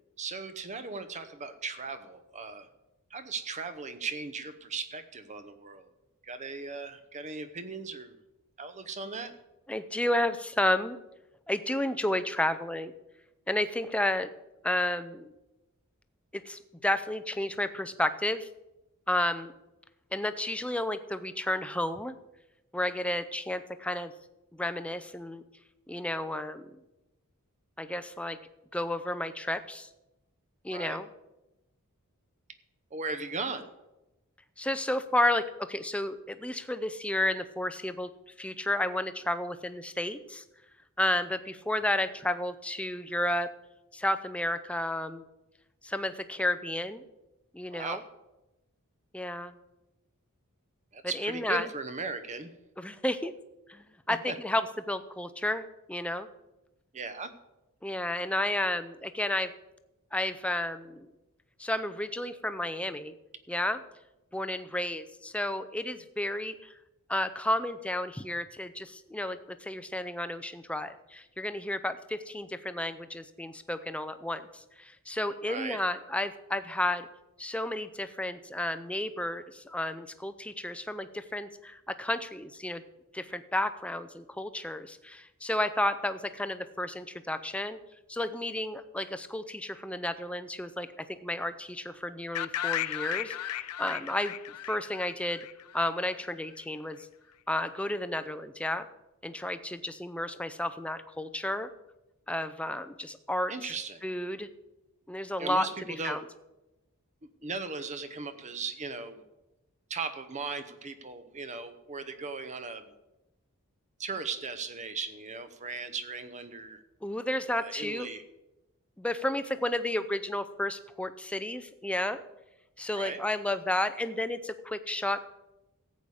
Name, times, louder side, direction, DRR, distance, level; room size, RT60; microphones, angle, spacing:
voice 1, 0.2-2.7 3.1-5.9 6.2-8.2 8.6-9.3 30.7-31.0 32.9-33.7 47.7-48.1 50.9-52.5 54.3-54.4 56.9-57.3 75.5-75.8 103.5-104.0 105.4-106.2 107.4-109.2 109.9-112.9 114.0-116.8 117.5-118.2 122.9-123.2, right 4 dB, 30° right, 11 dB, 0.8 m, -37 dB
voice 2, 9.7-11.0 11.5-12.9 13.5-14.3 14.6-15.3 16.3-18.5 19.1-19.5 20.1-22.2 22.7-24.1 24.5-25.4 25.9-26.8 27.8-28.4 28.7-29.9 30.6-31.1 34.6-38.1 38.4-40.4 41.0-43.5 43.9-45.3 45.8-47.0 47.5-48.0 49.1-49.6 51.1-51.7 52.8-53.3 53.7-55.6 55.9-56.3 57.8-59.5 60.1-61.1 61.6-63.1 63.5-63.8 64.3-66.7 67.1-77.1 77.4-82.8 83.1-87.8 88.1-94.3 94.7-95.4 95.7-97.0 97.5-98.9 99.2-101.7 102.3-103.7 104.0-104.5 105.1-105.7 106.0-106.2 117.0-118.1 119.0-122.2 122.8-125.2, left 1 dB, 5° left, 11 dB, 0.5 m, -32 dB
sound 1, 92.3-96.2, left 12 dB, 80° left, 0.4 m, -35 dB
14.0 x 8.5 x 4.9 m, 0.98 s
head